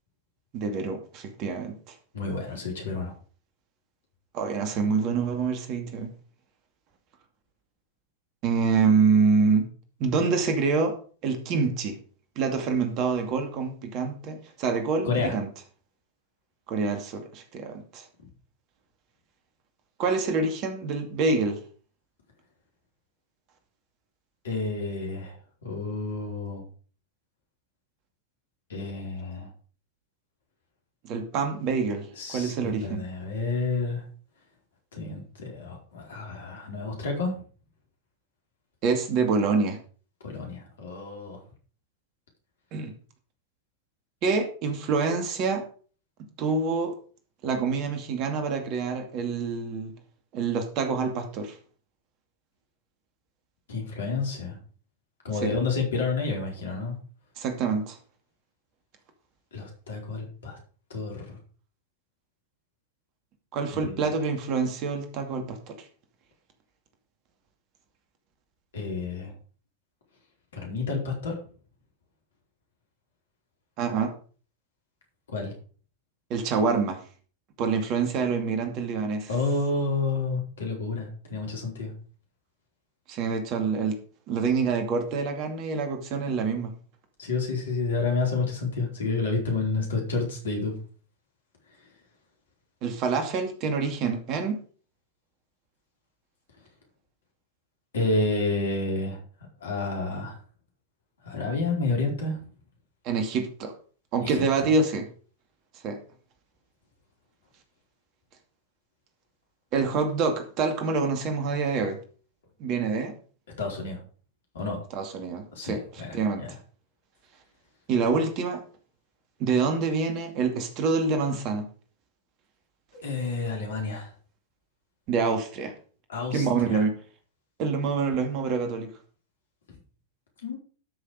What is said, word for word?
De Perú, efectivamente. Muy bueno el ceviche peruano. Oye, no soy muy bueno para comer ceviche. Em, ¿dónde se creó el kimchi? Plato fermentado de col con picante. O sea, de col y Corea. picante. Corea del Sur, efectivamente. ¿Cuál es el origen del bagel? Eh, oh, eh, Del pan bagel. ¿Cuál es el sí, la de origen? a ver. Estoy entre. Oh, ah, ¿Nuevo Austriaco? Es de Polonia. Polonia. Oh, ¿Qué influencia tuvo la comida mexicana para crear el, el- los tacos al pastor? qué influencia. Como de dónde Sí, se inspiraron ellos, me imagino, ¿no? exactamente. Los tacos al pastor. ¿Cuál fue el plato que Eh, influenció el taco al pastor? eh, ¿Carnita al pastor? Ajá. ¿Cuál? El shawarma, por la influencia de los inmigrantes libaneses. Oh, qué locura. Tenía mucho sentido. Sí, de hecho, el- el- la técnica de corte de la carne y de la cocción es la misma. Sí, sí, sí, sí, ahora me hace mucho sentido. Sí, creo que lo viste con estos shorts de YouTube. El falafel tiene origen en... Eh, a Arabia, Medio Oriente, en Egipto. Aunque es debatido, Egipto. sí. Sí. El hot dog, tal como lo conocemos a día de hoy, viene de Estados Unidos. ¿O no? Estados Unidos. Sí, Sí, bueno, efectivamente. ya. Y la última, ¿de dónde viene el strudel de manzana? Eh, Alemania. De Austria. Que es más o menos lo Austria. mismo. Es lo más o menos lo mismo, pero católico.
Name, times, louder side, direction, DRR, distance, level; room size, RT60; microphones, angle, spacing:
voice 1, 0.5-1.9 4.3-6.1 8.4-9.7 10.0-11.0 11.2-12.0 12.4-15.5 16.7-18.0 20.0-21.6 31.0-33.0 38.8-39.8 42.7-42.9 44.2-45.6 46.4-46.9 47.4-49.9 50.3-51.5 55.4-55.6 57.4-58.0 63.5-65.7 73.8-74.1 76.3-77.0 77.6-79.3 83.1-84.0 84.3-86.7 92.8-94.6 103.0-103.7 104.1-105.1 105.8-106.0 109.7-112.0 112.6-113.1 114.9-116.4 117.9-118.6 119.4-121.7 125.1-125.7 126.3-126.9 127.6-128.9, right 4 dB, 40° right, 6 dB, 2.5 m, -26 dB
voice 2, 2.1-3.1 15.0-15.3 24.4-25.3 25.6-26.6 28.7-29.5 32.2-34.0 34.9-37.3 40.2-41.4 53.7-54.6 55.2-56.9 59.5-60.6 60.9-61.3 63.7-64.0 68.7-69.3 70.5-71.3 75.3-75.5 79.3-81.9 87.2-90.7 97.9-99.2 99.6-100.3 101.2-102.4 104.2-104.3 113.6-114.0 114.5-114.8 115.5-116.5 122.9-124.1 126.1-126.8 130.4-130.6, left 3 dB, 65° left, 1 dB, 4.4 m, -30 dB
12.5 x 6.7 x 5.2 m, 0.41 s
figure-of-eight pair, 90°, 0 cm